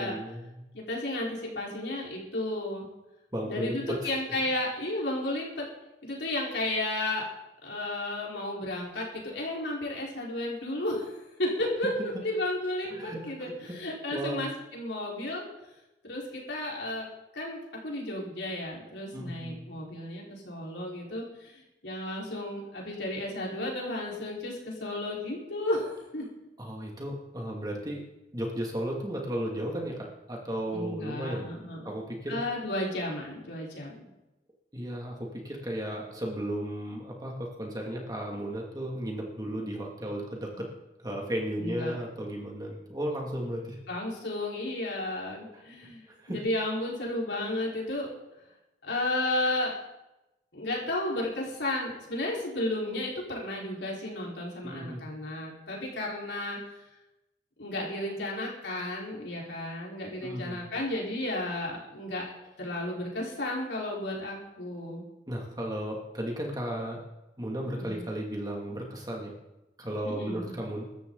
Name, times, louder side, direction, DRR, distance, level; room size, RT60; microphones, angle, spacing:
voice 1, 0.0-0.6 3.3-4.1 12.9-13.7 14.1-14.5 19.1-19.7 26.6-28.1 28.3-32.4 34.7-40.7 41.0-43.8 45.5-45.6 46.2-46.4 54.6-55.1 60.2-60.6 65.3-67.0 67.4-69.4 69.8-70.8, right 1 dB, 20° right, -1 dB, 2.5 m, -35 dB
voice 2, 0.7-2.8 3.5-5.7 6.0-7.3 7.6-15.4 16.0-17.1 17.3-26.2 30.7-32.0 32.3-34.1 41.6-41.9 43.9-46.0 46.3-48.1 48.8-49.8 50.5-56.6 57.6-62.2 62.6-65.0 67.6-68.0 70.0-70.5, left 1 dB, 75° left, -3 dB, 4.7 m, -33 dB
25.0 x 13.5 x 4.0 m, 0.98 s
head